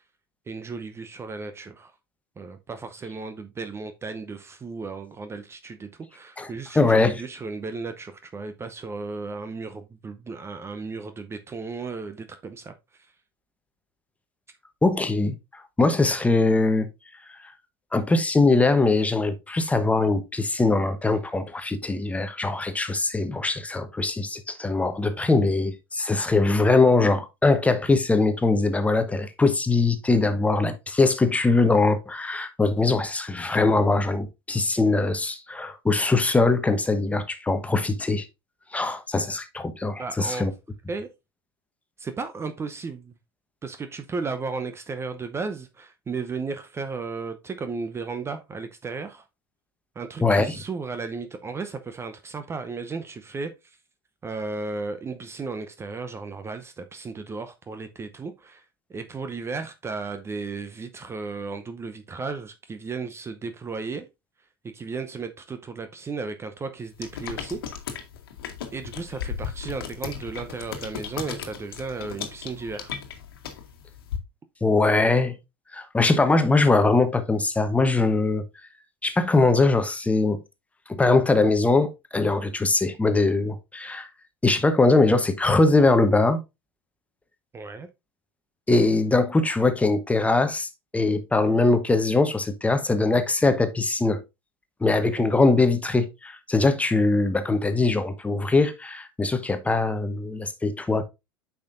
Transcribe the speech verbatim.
et une jolie vue sur la nature. Voilà. Pas forcément de belles montagnes de fous en grande altitude et tout, mais juste une jolie Ouais. vue sur une belle nature, tu vois, et pas sur euh, un mur, bl- un, un mur de béton, euh, des trucs comme ça. Ok. Moi, ce serait un peu similaire, mais j'aimerais plus avoir une piscine en interne pour en profiter l'hiver. Genre rez-de-chaussée. Bon, je sais que c'est impossible, c'est totalement hors de prix, mais ce serait vraiment genre un caprice. Si, admettons, on disait, bah voilà, t'as la possibilité d'avoir la pièce que tu veux dans, dans une maison. Ouais, ce serait vraiment avoir genre une piscine euh, s- au sous-sol, comme ça l'hiver, tu peux en profiter. Ça, ça serait trop bien. Bah, Ça serait... en vrai, c'est pas impossible, parce que tu peux l'avoir en extérieur de base, mais venir faire, euh, tu sais, comme une véranda à l'extérieur, un truc qui Ouais, s'ouvre à la limite. En vrai, ça peut faire un truc sympa. Imagine, tu fais euh, une piscine en extérieur, genre normal, c'est ta piscine de dehors pour l'été et tout. Et pour l'hiver, t'as des vitres euh, en double vitrage qui viennent se déployer et qui viennent se mettre tout autour de la piscine avec un toit qui se déplie aussi. Et du coup, ça fait partie intégrante de l'intérieur de la maison et ça devient euh, une piscine d'hiver. ouais. Moi, je sais pas, moi, je, moi, je vois vraiment pas comme ça. Moi, je, je sais pas comment dire, genre, c'est, par exemple, t'as la maison, elle est en rez-de-chaussée. Moi, des, et je sais pas comment dire, mais genre, c'est creusé vers le bas. Ouais. Et d'un coup, tu vois qu'il y a une terrasse. Et par la même occasion, sur cette terrasse, ça donne accès à ta piscine. Mais avec une grande baie vitrée. C'est-à-dire que tu, bah, comme t'as dit, genre, on peut ouvrir, mais sauf qu'il n'y a pas euh, l'aspect toit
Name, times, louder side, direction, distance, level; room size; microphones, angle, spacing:
voice 1, 0.5-1.9 2.4-13.1 40.0-40.5 40.9-41.1 42.0-43.1 43.6-49.2 50.0-53.8 54.2-58.6 58.9-64.0 64.7-67.6 68.7-73.0 87.5-87.9, right 4 dB, 20° right, 0.7 m, -34 dB
voice 2, 6.7-7.2 14.8-16.9 17.9-38.3 38.7-40.5 50.2-50.6 74.6-75.4 75.7-78.4 79.0-80.4 80.9-84.1 84.4-86.4 88.7-94.2 94.8-101.0, left 3 dB, 10° left, 1.0 m, -22 dB
sound 1, 67.0-74.2, left 8 dB, 70° left, 1.5 m, -36 dB
8.6 x 5.8 x 2.6 m
figure-of-eight pair, 80°, 12 cm